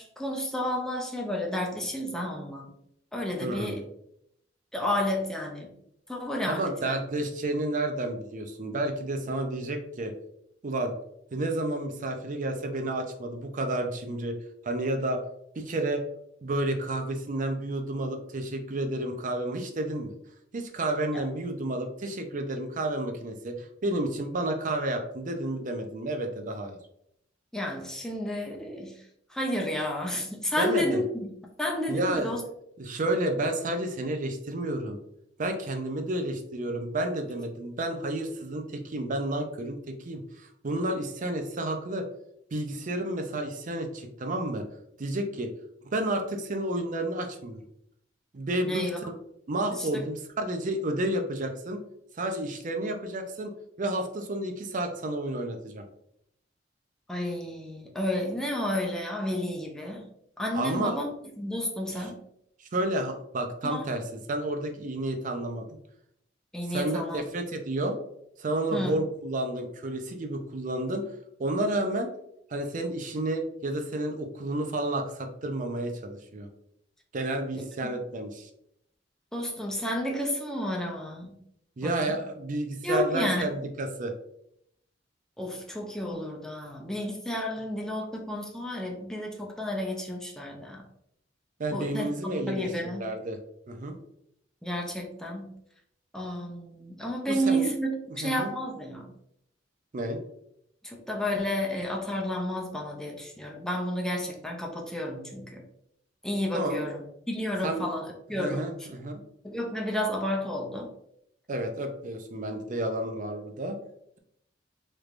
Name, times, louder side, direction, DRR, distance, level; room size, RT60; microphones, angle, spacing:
voice 1, 0.0-2.7 3.1-3.8 4.7-5.7 6.1-7.0 21.1-21.3 27.5-29.0 29.3-31.3 31.6-32.4 48.7-49.0 49.7-50.0 57.1-60.1 60.4-62.2 63.6-63.8 66.5-67.2 68.7-69.0 77.5-77.9 79.3-81.4 81.8-82.2 82.8-83.4 85.4-90.8 91.7-93.0 94.6-95.5 96.1-99.1 100.8-105.6 106.2-108.9 109.4-110.9, left 1 dB, 5° left, -1 dB, 0.5 m, -31 dB
voice 2, 3.4-3.8 6.5-10.1 10.6-10.9 11.3-14.4 14.6-15.2 15.6-16.0 16.4-20.2 20.5-26.8 30.6-31.0 31.9-32.3 32.8-35.0 35.4-42.1 42.5-44.7 45.0-45.5 45.9-47.6 48.3-49.1 49.5-51.8 52.2-53.5 53.8-55.9 60.5-61.0 62.6-64.0 64.3-65.8 66.7-68.0 68.4-71.1 71.4-72.1 72.5-76.5 77.1-78.5 81.8-84.1 91.6-93.4 93.7-94.0 97.3-97.6 98.2-98.5 99.9-100.2 106.5-106.9 107.6-107.9 108.3-109.2 111.5-113.8, right 1 dB, 45° right, 5 dB, 0.5 m, -31 dB
3.2 x 3.2 x 2.4 m, 0.75 s
head